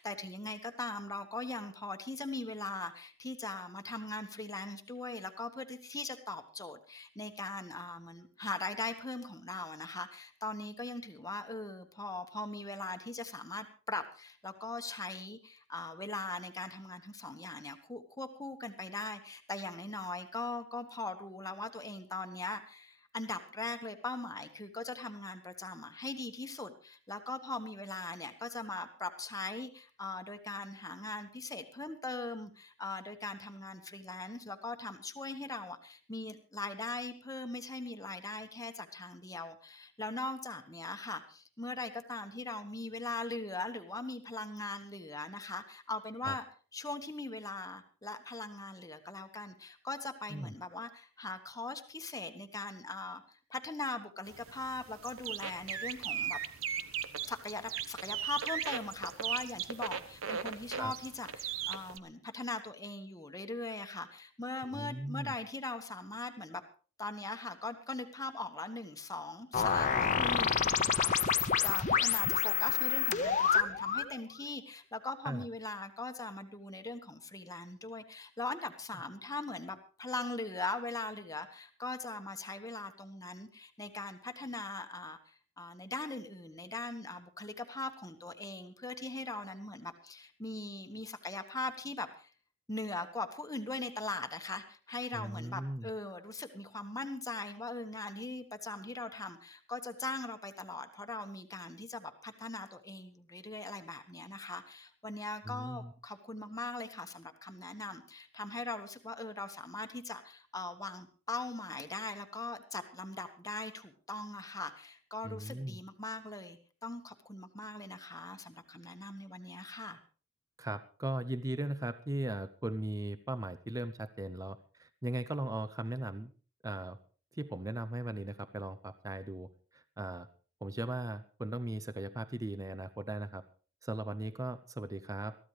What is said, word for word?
แต่ถึงยังไงก็ตามเราก็ยังพอที่จะมีเวลาที่จะมาทำงาน Freelance ด้วยแล้วก็เพื่อที่ที่จะตอบโจทย์ในการอ่าเหมือนหารายได้เพิ่มของเราอะนะคะตอนนี้ก็ยังถือว่าเออพอพอมีเวลาที่จะสามารถปรับแล้วก็ใช้อ่าเวลาในการทำงานทั้งสองอย่างเนี่ยควควบคู่กันไปได้แต่อย่างน้อยๆก็ก็พอรู้แล้วว่าตัวเองตอนเนี้ยอันดับแรกเลยเป้าหมายคือก็จะทำงานประจำอะให้ดีที่สุดแล้วก็พอมีเวลาเนี่ยก็จะมาปรับใช้อ่าโดยการหางานพิเศษเพิ่มเติมอ่าโดยการทำงาน Freelance แล้วก็ทำช่วยให้เราอะมีรายได้เพิ่มไม่ใช่มีรายได้แค่จากทางเดียวแล้วนอกจากเนี้ยค่ะเมื่อไรก็ตามที่เรามีเวลาเหลือหรือว่ามีพลังงานเหลือนะคะเอาเป็นว่าครับช่วงที่มีเวลาและพลังงานเหลือก็แล้วกันก็จะไปอืมเหมือนแบบว่าหาคอร์สพิเศษในการอ่าพัฒนาบุคลิกภาพแล้วก็ดูแลในเรื่องของแบบศักยะศักยภาพเพิ่มเติมอะค่ะเพราะว่าอย่างที่บอกเป็นคนที่ชครับอบที่จะอ่าเหมือนพัฒนาตัวเองอยู่เรื่อยๆอะค่ะเมื่ออืเมื่อเมื่อมไรที่เราสามารถเหมือนแบบตอนเนี้ยค่ะก็ก็นึกภาพออกแล้วหนึ่ง สอง สามก็คือหนึ่งจะพัฒนาจะโฟกัสในเรื่องของงานประจำทำให้เต็มที่แล้วก็พออามีเวลาก็จะมาดูในเรื่องของ Freelance ด้วยแล้วอันดับสามถ้าเหมือนแบบพลังเหลือเวลาเหลือก็จะมาใช้เวลาตรงนั้นในการพัฒนาอ่าอ่าในด้านอื่นๆในด้านอ่าบุคลิกภาพของตัวเองเพื่อที่ให้เรานั้นเหมือนแบบมีมีศักยภาพที่แบบเหนือกว่าผู้อื่นด้วยในตลาดนะคะให้อืเราเหมือนแบบมเออรู้สึกมีความมั่นใจว่าเอองานที่ประจำที่เราทำก็จะจ้างเราไปตลอดเพราะเรามีการที่จะแบบพัฒนาตัวเองอยู่เรื่อยๆอะไรแบบเนี้ยนะคะวันเนี้ยอืก็มขอบคุณมากๆเลยค่ะสำหรับคำแนะนำทำให้เรารู้สึกว่าเออเราสามารถที่จะเอ่อวางเป้าหมายได้แล้วก็จัดลำดับได้ถูกต้องอะค่ะก็อืรู้สึกม ดีมากๆเลยต้องขอบคุณมากๆเลยนะคะสำหรับคำแนะนำในวันเนี้ยค่ะครับก็ยินดีด้วยนะครับที่อ่าคุณมีเป้าหมายที่เริ่มชัดเจนแล้วยังไงก็ลองเอาคำแนะนำอ่าที่ผมแนะนำให้วันนี้นะครับไปลองปรับใช้ดูอ่าผมเชื่อว่าคุณต้องมีศักยภาพที่ดีในอนาคตได้นะครับสำหรับวันนี้ก็สวัสดีครับ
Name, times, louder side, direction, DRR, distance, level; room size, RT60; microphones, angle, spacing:
voice 1, 0.0-46.4 46.7-56.4 57.3-66.6 67.0-92.3 92.7-120.0, left 2 dB, 15° left, 8 dB, 1.3 m, -41 dB
sound 1, 54.3-62.0, right 8 dB, 90° right, 1.0 m, -38 dB
voice 2, 64.7-65.3 75.2-75.5 95.1-95.9 105.5-105.9 115.2-115.8 120.6-126.3 126.6-127.0 127.3-130.3 130.6-133.4 133.8-135.4, right 1 dB, 15° right, 13 dB, 0.6 m, -38 dB
sound 2, 69.5-74.1, left 7 dB, 40° left, 1.0 m, -28 dB
22.0 x 14.5 x 3.2 m, 0.39 s
head